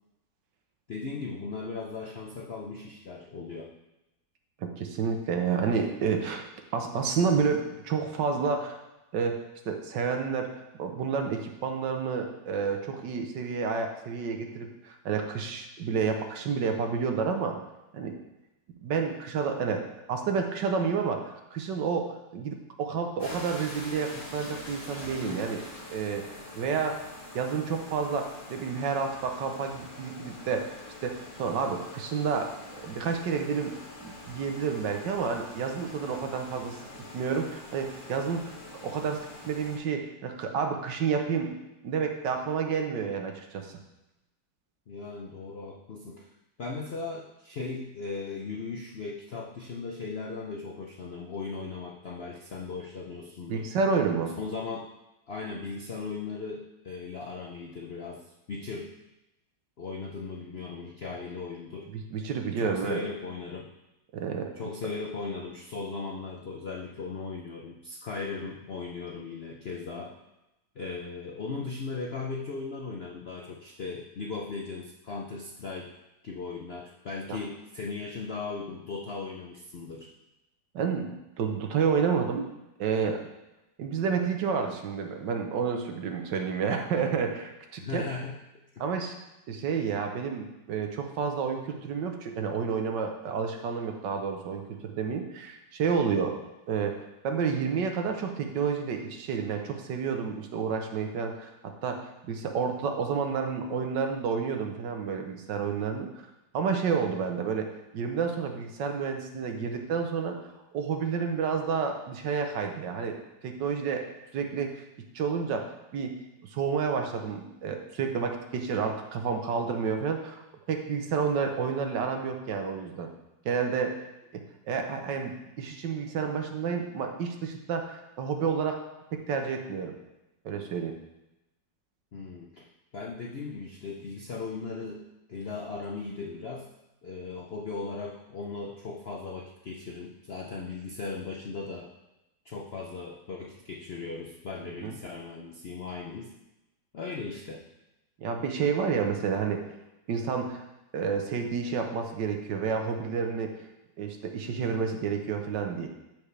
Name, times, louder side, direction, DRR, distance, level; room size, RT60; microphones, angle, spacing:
voice 1, 0.9-3.7 44.9-46.3 46.6-53.7 54.4-54.9 55.3-58.9 59.8-61.9 62.5-63.7 64.5-70.1 70.7-75.9 76.2-80.1 87.8-88.4 88.7-89.1 132.1-135.0 135.3-136.7 137.0-141.9 142.4-146.3 146.9-147.6, left 4 dB, 60° left, -1 dB, 0.6 m, -37 dB
voice 2, 4.6-6.5 6.7-8.8 9.1-17.6 17.9-18.2 18.8-19.8 20.1-21.2 21.5-25.6 25.9-26.3 26.5-27.0 27.3-30.7 31.0-33.7 34.0-36.7 37.1-38.4 38.8-39.2 39.4-41.5 41.8-43.8 53.5-54.4 61.9-63.0 64.1-64.5 77.3-77.4 80.7-82.5 82.8-83.2 83.8-88.1 88.8-89.2 89.5-96.3 96.7-106.1 106.5-107.7 107.9-110.4 110.7-113.2 113.4-114.0 114.3-114.8 115.1-116.2 116.4-120.4 120.7-123.1 123.4-123.9 124.3-128.8 129.1-129.9 130.4-130.9 144.8-145.0 148.2-149.7 150.1-150.6 150.9-153.5 154.0-155.9, right 6 dB, 75° right, 4 dB, 1.6 m, -30 dB
sound 1, 23.2-39.8, left 2 dB, 25° left, 2.2 m, -44 dB
13.5 x 5.1 x 3.3 m, 0.94 s
omnidirectional pair, 2.0 m